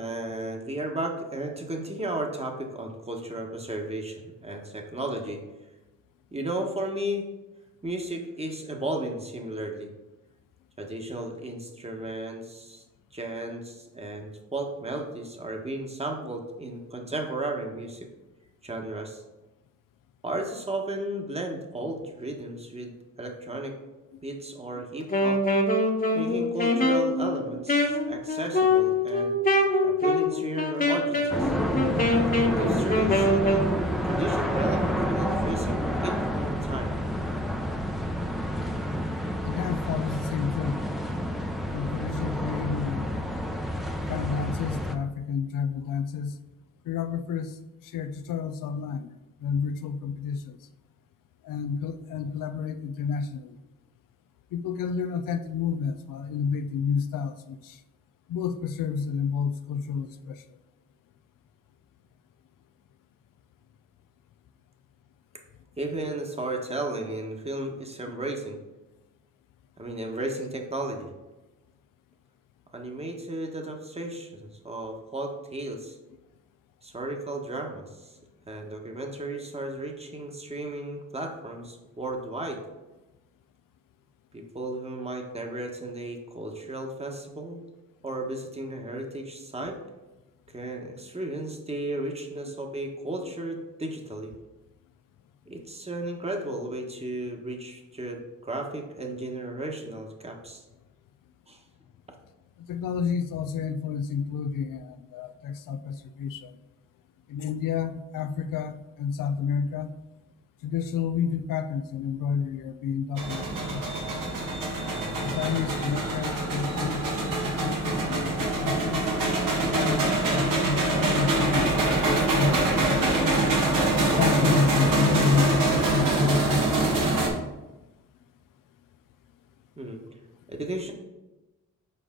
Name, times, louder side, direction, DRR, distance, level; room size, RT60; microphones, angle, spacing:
voice 1, 0.0-5.4 6.3-7.3 7.8-9.9 10.8-12.8 13.1-18.1 18.6-19.2 20.2-23.7 24.2-25.4 26.1-29.3 29.8-31.5 32.4-33.7 34.0-37.0 65.8-68.6 69.8-71.1 72.7-76.0 76.8-78.1 78.5-82.6 84.3-87.6 88.0-89.8 90.5-94.3 95.5-100.6 101.5-101.6 129.8-130.0 130.5-130.9, right 1 dB, 20° right, 2 dB, 1.3 m, -34 dB
Wind instrument woodwind instrument, 25.0-33.7, left 1 dB, 25° left, 1.2 m, -24 dB
sound 1, 31.3-44.9, equal, ahead, 0.7 m, -29 dB
voice 2, 39.4-40.8 41.7-43.2 44.1-46.3 46.9-47.5 47.9-49.1 49.4-50.4 51.5-53.4 54.5-57.3 58.3-60.4 102.7-106.5 107.3-109.9 110.6-113.8 115.2-119.0 119.7-123.0 124.2-126.7, left 6 dB, 80° left, 12 dB, 0.5 m, -30 dB
sound 2, 113.2-127.3, right 2 dB, 80° right, 1.7 m, -25 dB
6.9 x 4.7 x 3.8 m, 1.1 s
cardioid pair, 70°, 32 cm